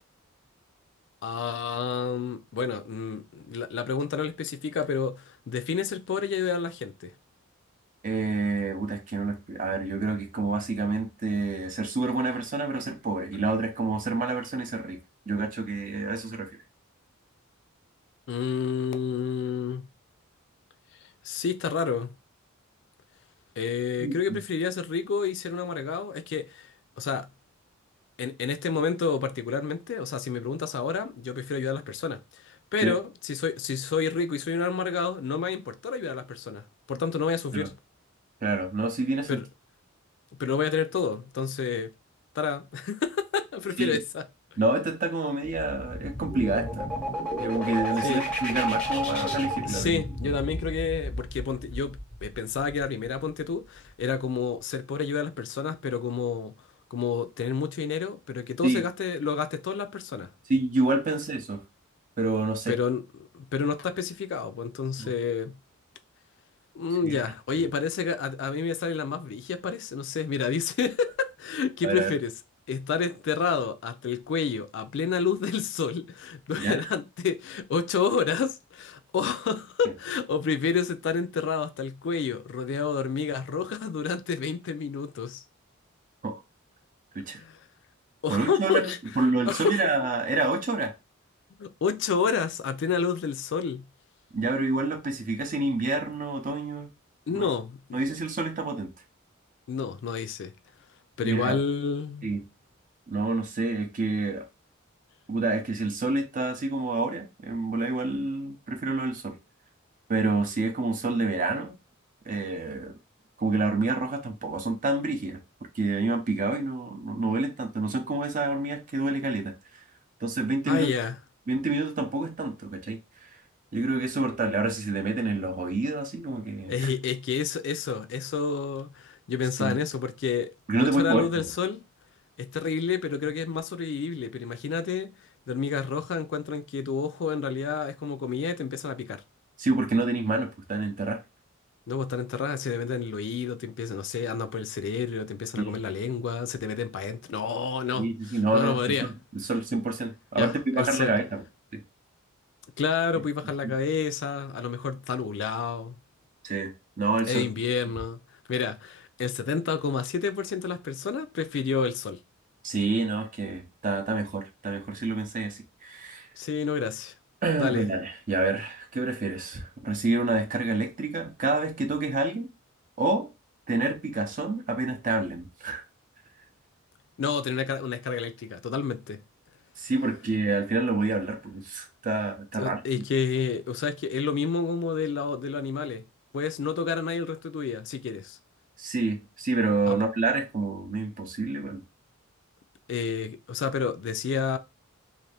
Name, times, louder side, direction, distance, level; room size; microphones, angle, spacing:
voice 1, 1.2-7.1 18.3-19.9 21.2-22.1 23.6-26.7 27.0-27.3 28.2-37.7 39.3-39.4 40.4-41.9 42.3-44.2 48.0-48.2 49.6-56.5 56.9-60.3 62.7-63.1 63.3-65.6 66.7-72.3 72.7-85.4 87.4-87.5 88.2-89.0 89.5-89.8 91.6-93.9 97.3-98.0 99.7-100.5 101.2-102.3 120.7-121.2 126.7-130.5 130.8-131.8 132.4-135.2 135.5-139.2 141.9-149.1 150.4-151.1 152.8-155.9 157.3-158.2 158.5-162.2 166.4-167.1 167.6-167.9 177.2-179.2 182.6-186.0 186.3-188.4 189.9-190.0 192.9-194.6, left 6 dB, 60° left, 0.3 m, -29 dB
voice 2, 8.0-15.0 15.3-16.5 24.0-24.4 32.8-32.9 37.5-37.7 38.4-39.4 43.8-44.0 44.6-46.9 47.4-50.0 58.6-58.8 60.5-61.6 62.2-62.7 65.0-65.1 67.1-67.2 67.5-67.7 71.8-72.1 76.6-76.8 86.2-86.4 87.1-87.4 88.3-90.9 94.3-96.9 97.3-97.5 97.9-98.9 101.2-101.6 102.2-102.4 103.1-104.5 105.3-109.4 110.1-111.8 112.3-112.9 113.4-115.4 115.7-119.5 120.2-120.9 121.5-123.3 123.7-126.9 129.6-129.8 130.7-131.5 139.6-141.2 145.6-145.8 147.9-151.4 151.7-151.8 153.6-153.7 156.4-157.5 162.6-166.3 167.4-172.5 173.0-173.3 173.7-175.8 179.8-183.0 188.8-191.8, right 2 dB, 40° right, 0.6 m, -28 dB
sound 1, 45.4-53.1, equal, 5° left, 0.7 m, -32 dB
2.6 x 2.5 x 3.3 m
head